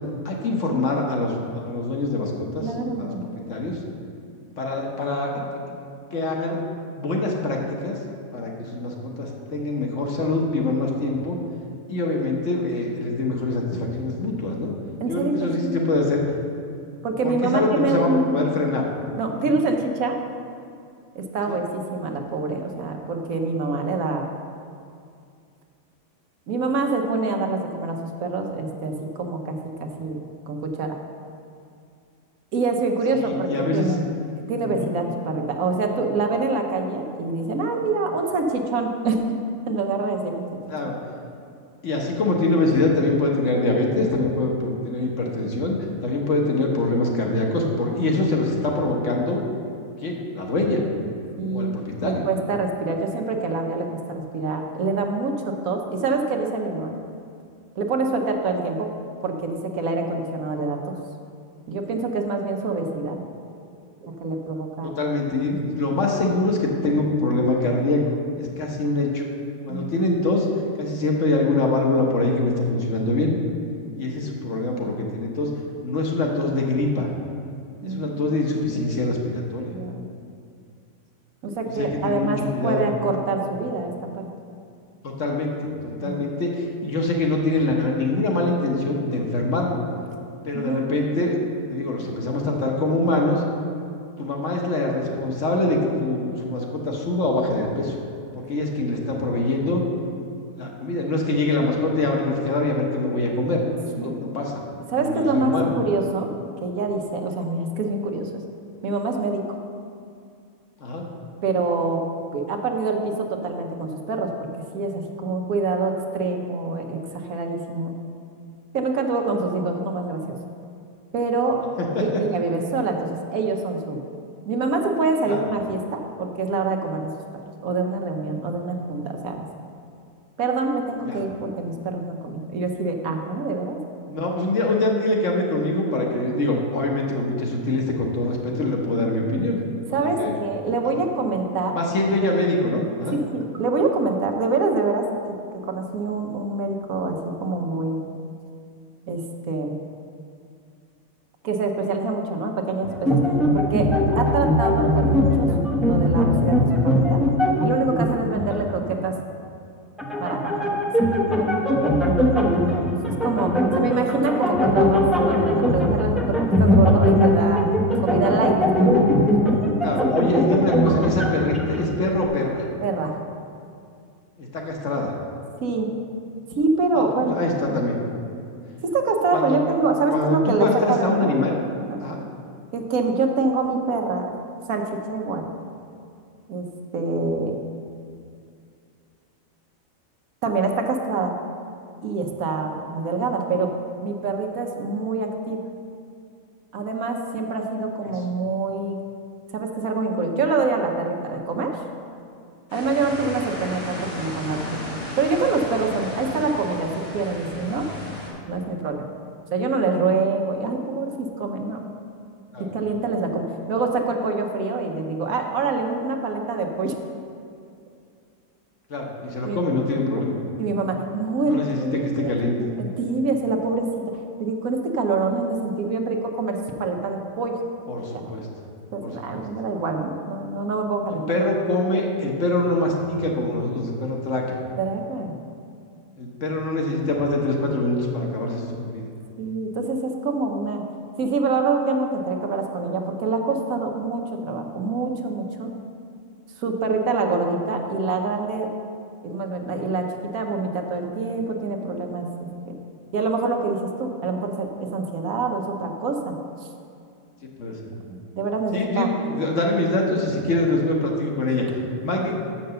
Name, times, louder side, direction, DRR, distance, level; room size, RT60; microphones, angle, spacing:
voice 1, 0.2-2.7 3.0-3.8 4.6-5.8 6.1-6.6 7.0-8.0 8.3-11.4 11.9-14.7 15.1-16.2 17.2-18.8 19.4-19.6 21.5-21.6 33.1-33.9 34.6-34.9 40.7-40.9 41.8-45.8 46.0-49.4 50.0-50.8 51.5-52.2 65.0-68.0 68.3-69.2 69.7-70.5 70.8-73.3 73.9-75.5 75.8-77.1 77.8-79.7 81.8-82.9 85.0-85.5 85.8-89.8 90.4-91.4 91.7-93.4 94.2-97.9 98.3-99.8 100.5-104.6 105.0-105.7 110.8-111.0 121.8-122.2 125.2-125.4 131.1-131.2 134.1-139.6 139.9-140.3 140.9-141.0 141.7-143.2 158.4-158.6 162.7-162.8 169.8-172.7 174.4-175.1 176.9-178.0 179.3-179.6 180.1-181.5 182.0-182.2 198.0-198.1 212.5-212.7 218.9-220.4 221.4-222.6 227.9-228.5 229.0-229.4 231.3-234.6 236.2-239.1 257.6-257.9 258.7-262.4, left 2 dB, 60° left, 0 dB, 1.3 m, -24 dB
voice 2, 2.6-3.3 15.0-15.3 15.6-15.7 17.0-18.3 19.2-20.2 21.1-24.3 26.5-30.9 32.5-34.0 34.4-39.4 39.7-40.6 51.4-57.0 57.8-58.9 59.2-61.0 61.7-63.2 64.0-64.9 69.7-70.0 77.8-78.3 79.7-80.1 81.4-84.3 86.0-86.3 90.5-91.1 104.0-104.2 104.9-106.3 106.6-108.3 108.8-109.6 111.4-112.0 112.3-114.5 114.7-117.9 118.7-120.2 121.1-121.6 122.0-124.0 124.5-127.1 127.6-129.5 130.4-133.8 138.9-139.5 139.9-141.8 142.2-142.4 143.1-145.1 145.7-148.0 149.1-149.7 151.4-153.2 153.5-153.9 154.1-155.5 155.8-157.2 157.6-159.2 160.2-160.8 162.0-162.7 163.2-167.7 168.0-168.9 169.4-169.6 169.9-170.3 172.8-173.2 175.6-175.9 176.5-177.4 178.9-181.3 181.9-182.0 182.7-184.3 184.7-185.5 186.5-186.7 186.9-187.6 190.4-191.4 192.0-193.7 194.0-195.6 196.7-199.0 199.5-201.8 202.7-204.8 205.2-207.9 208.5-209.1 209.5-211.8 212.6-216.9 219.4-219.7 220.6-222.3 222.8-223.9 224.4-227.5 228.2-228.3 228.9-231.4 234.8-235.3 239.4-240.8 241.2-245.7 246.6-248.7 249.2-252.3 252.7-252.8 253.1-256.4 258.1-259.1, right 3 dB, 80° right, 3 dB, 1.2 m, -25 dB
sound 1, 152.8-158.6 158.9-159.0 160.0-172.3, left 1 dB, ahead, 0.4 m, -20 dB
sound 2, 202.7-208.3, left 1 dB, 90° left, 2.6 m, -34 dB
6.6 x 5.8 x 6.6 m, 2.4 s
omnidirectional pair, 1.4 m